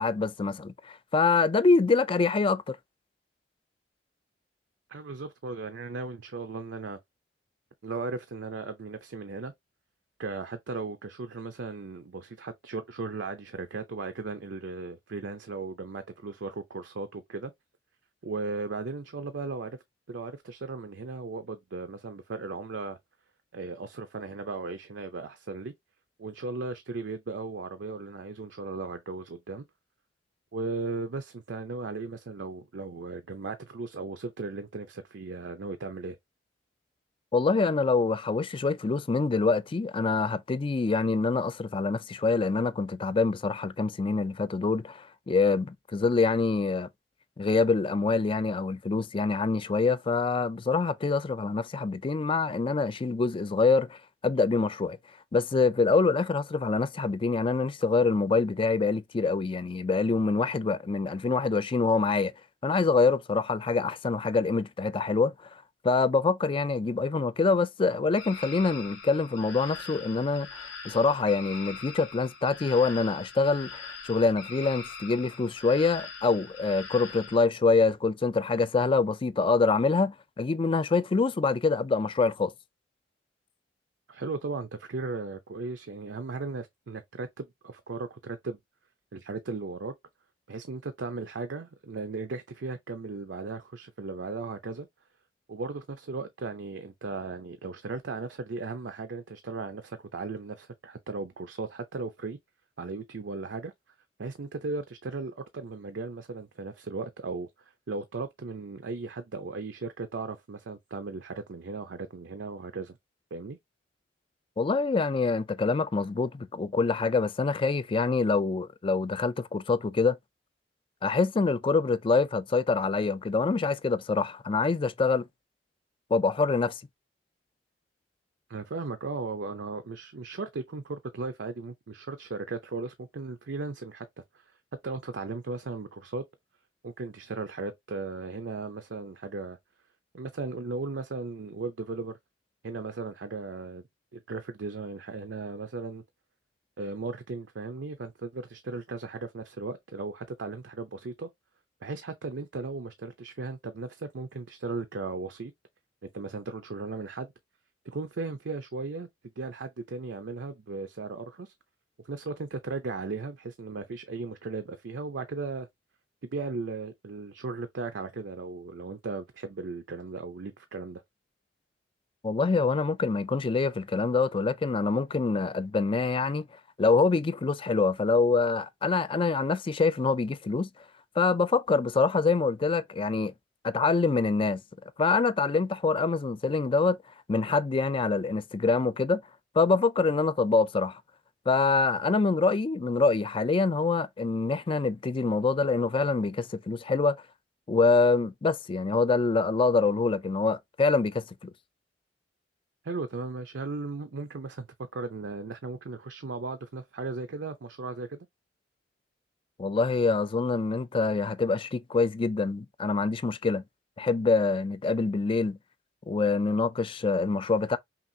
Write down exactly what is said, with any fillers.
ساعات بس مثلا، فده بيدي لك اريحيه اكتر. أيوه بالضبط برضه، يعني أنا ناوي إن شاء الله إن أنا لو عرفت إن أنا أبني نفسي من هنا، ك حتى لو كشغل مثلًا بسيط، حتى شغ شغل عادي شركات، وبعد كده أنقل freelance لو جمعت فلوس وآخد كورسات وكده. وبعدين إن شاء الله بقى لو عرفت لو عرفت أشتغل من هنا وأقبض مثلًا بفرق العملة، آآ أصرف أنا هنا بقى وأعيش هنا يبقى أحسن لي، وإن شاء الله أشتري بيت بقى وعربية واللي أنا عايزه، وإن شاء الله لو هاتجوز قدّام. وبس أنت ناوي على إيه مثلًا لو لو جمعت فلوس أو وصلت للي أنت نِفْسك فيه، ناوي تعمل إيه؟ والله انا لو حوشت شويه فلوس من دلوقتي انا هبتدي يعني ان انا اصرف على نفسي شويه، لان انا كنت تعبان بصراحه الكام سنين اللي فاتوا دول، ي- في ظل يعني غياب الاموال يعني او الفلوس يعني عني شويه. فبصراحه هبتدي اصرف على نفسي حبتين، مع ان انا اشيل جزء صغير ابدا بيه مشروعي. بس في الاول والاخر هصرف على نفسي حبتين. يعني انا نفسي اغير الموبايل بتاعي بقالي كتير قوي، يعني بقالي من واحد و... من ألفين وواحد وعشرين وهو معايا، فانا عايز اغيره بصراحه لحاجه احسن وحاجه الايمج بتاعتها حلوه. فبفكر يعني اجيب ايفون وكده بس. ولكن خلينا نتكلم في الموضوع نفسه، ان انا بصراحه يعني من الفيوتشر بلانز بتاعتي هو ان انا اشتغل شغلانه فريلانس تجيب لي فلوس شويه، او كوربريت لايف شويه، كول سنتر، حاجه سهله وبسيطه اقدر اعملها اجيب منها شويه فلوس، وبعد كده ابدا مشروعي الخاص. حلو طبعًا، تفكير آه، كويس. يعني أهم حاجة إنك إنك ترتّب أفكارك وترتّب الحاجات اللي وراك، بحيث إن أنت تعمل حاجة ن نجحت فيها تكمّل اللي بعدها، تخش في اللي بعدها وهكذا. وبرضه في نفس الوقت يعني أنت يعني لو اشتغلت على نفسك، دي أهم حاجة، إن أنت تشتغل على نفسك وتعلّم نفسك حتى لو بكورسات، حتى لو free على يوتيوب والّا حاجة، بحيث إن أنت تقدر تشتغل أكتر من مجال مثلًا في نفس الوقت. أو لو طلبت من أي حد أو أي شركة تعرف مثلًا تعمل حاجات من هنا وحاجات من هنا وهكذا، فاهمني؟ والله يعني انت كلامك مظبوط بك- وكل حاجه، بس انا خايف يعني لو لو دخلت في كورسات وكده احس ان الكوربريت لايف هتسيطر عليا وكده، وانا مش عايز كده بصراحه. انا عايز اشتغل وابقى حر نفسي. أنا فاهمك. آه، هو أنا مش مش شرط يكون corporate life، عادي، ممكن مش شرط شركات خالص، ممكن freelancing حتى. حتى لو أنت اتعلمت مثلًا بكورسات، ممكن تشتغل حاجات آه، هنا مثلًا حاجة، مثلًا نقول نقول مثلًا web developer، هنا مثلًا حاجة graphic design، ح هنا مثلًا آآ marketing، فاهمني؟ فأنت تقدر تشتغل كذا حاجة في نفس الوقت، لو حتى اتعلمت حاجات بسيطة، بحيث حتى إن أنت لو ما اشتغلتش فيها أنت بنفسك، ممكن تشتغل كوسيط. أنت مثلًا تاخد شغلانة من حد تكون فاهم فيها شوية، تدّيها لحد تاني يعملها بسعر أرخص، وفي نفس الوقت أنت تراجع عليها بحيث إن ما فيش أي مشكلة يبقى فيها، وبعد كده تبيع ال الشغل بتاعك على كده، لو لو أنت بتحب الكلام ده أو ليك في الكلام ده. والله هو انا ممكن ما يكونش ليا في الكلام دوت، ولكن انا ممكن اتبناه يعني لو هو بيجيب فلوس حلوه. فلو انا انا عن نفسي شايف ان هو بيجيب فلوس، فبفكر بصراحه زي ما قلت لك يعني اتعلم من الناس. فانا اتعلمت حوار امازون سيلينج دوت من حد يعني على الانستجرام وكده، فبفكر ان انا اطبقه بصراحه. فانا من رايي من رايي حاليا هو ان احنا نبتدي الموضوع ده، لانه فعلا بيكسب فلوس حلوه. وبس يعني هو ده اللي اللي اقدر اقوله لك، ان هو فعلا بيكسب فلوس. حلو تمام ماشي. هل م ممكن مثلًا تفكر إن إن إحنا ممكن نخش مع بعض في نف في حاجة زي كده، في مشروع زي كده؟ والله اظن ان انت هتبقى شريك كويس جدا، انا ما عنديش مشكلة. نحب نتقابل بالليل ونناقش المشروع بتاعنا.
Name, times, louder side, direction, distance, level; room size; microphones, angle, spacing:
voice 1, 0.0-2.8 37.3-46.9 47.4-54.0 54.2-55.0 55.3-62.3 62.6-65.3 65.8-82.5 114.6-120.2 121.0-125.2 126.1-126.8 172.2-176.5 176.8-180.7 181.2-183.3 183.6-184.6 185.0-187.0 187.3-189.2 189.6-191.0 191.5-197.2 197.7-201.5 209.6-213.6 214.0-215.6 216.1-217.8, left 4 dB, 30° left, 0.3 m, -25 dB
voice 2, 4.9-7.0 7.8-9.5 10.2-17.5 18.2-19.8 20.1-23.0 23.5-25.7 26.2-29.6 30.5-36.2 84.1-88.6 89.1-89.9 90.5-94.9 95.5-102.4 102.8-103.7 104.2-107.5 107.9-113.0 113.3-113.6 128.5-134.1 134.3-134.4 134.8-136.2 136.8-139.6 140.1-142.1 142.6-143.8 144.1-146.0 146.8-151.3 151.8-155.5 156.1-157.3 157.9-159.1 159.4-161.5 162.0-165.7 166.3-171.0 202.8-204.7 204.9-208.3, right 3 dB, 75° right, 0.6 m, -36 dB
sound 1, 68.1-77.4, left 5 dB, 85° left, 1.8 m, -43 dB
5.8 x 2.4 x 2.6 m
head